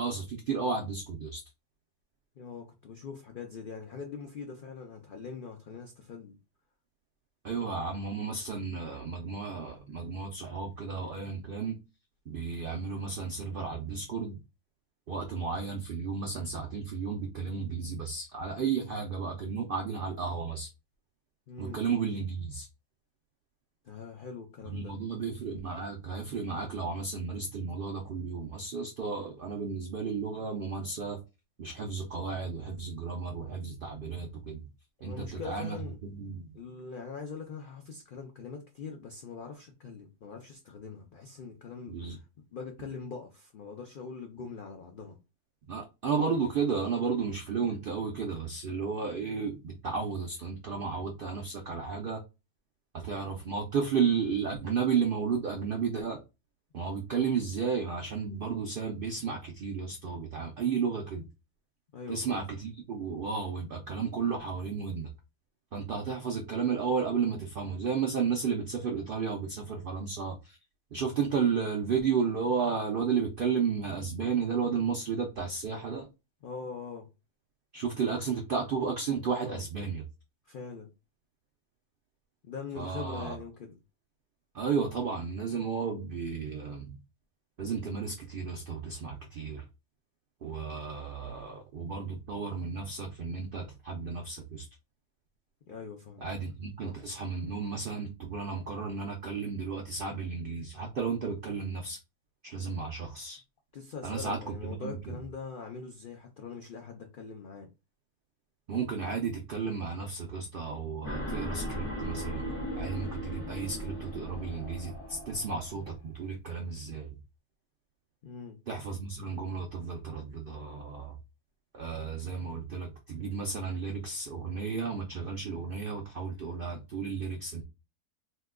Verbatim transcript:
اقصد فيه كتير قوي على الديسكورد يا اسطى. اه كنت بشوف حاجات زي دي، يعني الحاجات دي مفيدة فعلا، هتعلمني وهتخليني استفاد. ايوه يا عم، هم مثلا مجموعه مجموعه صحاب كده او ايا كان، بيعملوا مثلا سيرفر على الديسكورد وقت معين في اليوم، مثلا ساعتين في اليوم، بيتكلموا انجليزي بس على اي حاجه بقى، كانهم قاعدين على القهوه مثلا امم. ويتكلموا بالانجليزي. آه حلو الكلام ده. الموضوع بيفرق معاك، هيفرق معاك لو مثلا مارست الموضوع ده كل يوم. اصل يا اسطى انا بالنسبه لي اللغه ممارسه، مش حفظ قواعد وحفظ جرامر وحفظ تعبيرات وكده. انت المشكلة بتتعامل. فعلا، ال- يعني انا عايز اقول لك انا حافظ كلام كلمات كتير، بس ما بعرفش اتكلم، ما بعرفش استخدمها، بحس ان الكلام باجي اتكلم بقف، ما بقدرش اقول الجملة على بعضها. لا، انا برضو كده، انا برضو مش فلوينت قوي كده، بس اللي هو ايه، بالتعود اصلا. انت طالما عودت على نفسك على حاجه هتعرف. ما هو الطفل الاجنبي اللي مولود اجنبي ده، ما هو بيتكلم ازاي؟ عشان برضو سبب بيسمع كتير يا اسطى، وبيتعامل اي لغه كده، ايوه تسمع فاهم. كتير واو، ويبقى الكلام كله حوالين ودنك. فانت هتحفظ الكلام الاول قبل ما تفهمه. زي مثلا الناس اللي بتسافر ايطاليا او بتسافر فرنسا. شفت انت ال- الفيديو اللي هو الواد اللي بيتكلم اسباني ده، الواد المصري ده بتاع السياحه ده؟ اه اه شفت الاكسنت بتاعته؟ اكسنت واحد اه اسباني. فعلا، ده من الخبرة يعني فا وكده. ايوه طبعا، لازم هو بي... لازم تمارس كتير يا اسطى وتسمع كتير، و... وبرضه تطور من نفسك في ان انت تتحدى نفسك يا اسطى. ايوه فاهم. عادي، انت ممكن تصحى من النوم مثلا تقول انا مقرر ان انا اتكلم دلوقتي ساعه بالانجليزي، حتى لو انت بتكلم نفسك، مش لازم مع شخص. كنت لسه انا هسألك ساعات يعني كنت موضوع بعمل كده. الكلام ده اعمله ازاي حتى لو انا مش لاقي حد اتكلم معاه؟ ممكن عادي تتكلم مع نفسك يا اسطى، او تقرا سكريبت مثلا. عادي ممكن تجيب اي سكريبت وتقراه بالانجليزي، تسمع صوتك بتقول الكلام ازاي. امم. تحفظ مثلا جمله وتفضل ترددها. آه زي ما قلت لك، تجيب مثلا ليركس اغنيه وما تشغلش الاغنيه وتحاول تقولها، تقول الليركس.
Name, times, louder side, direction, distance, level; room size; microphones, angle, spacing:
voice 1, 0.0-1.4 7.4-11.8 12.3-14.4 15.1-20.7 21.6-22.7 24.7-31.2 31.6-34.7 35.0-36.6 41.9-42.2 45.7-52.2 52.9-56.2 56.7-61.3 62.1-65.1 65.7-70.6 70.9-76.1 77.7-80.0 82.7-83.3 84.5-87.0 87.6-89.6 90.4-94.7 96.2-102.0 102.4-103.4 104.0-105.2 108.7-112.5 112.8-117.2 118.7-121.2 121.7-127.6, right 5 dB, 75° right, 0.5 m, -33 dB
voice 2, 2.4-6.4 21.5-21.8 23.8-24.9 34.4-34.7 35.0-36.0 36.5-42.2 42.5-45.2 57.1-57.3 61.9-62.4 76.4-77.1 79.2-79.6 80.4-80.9 82.4-83.8 95.7-96.3 103.7-107.7 118.2-118.6, left 5 dB, 80° left, 0.4 m, -42 dB
sound 1, 111.0-116.0, equal, 30° left, 0.7 m, -37 dB
2.8 x 2.2 x 3.5 m
omnidirectional pair, 1.6 m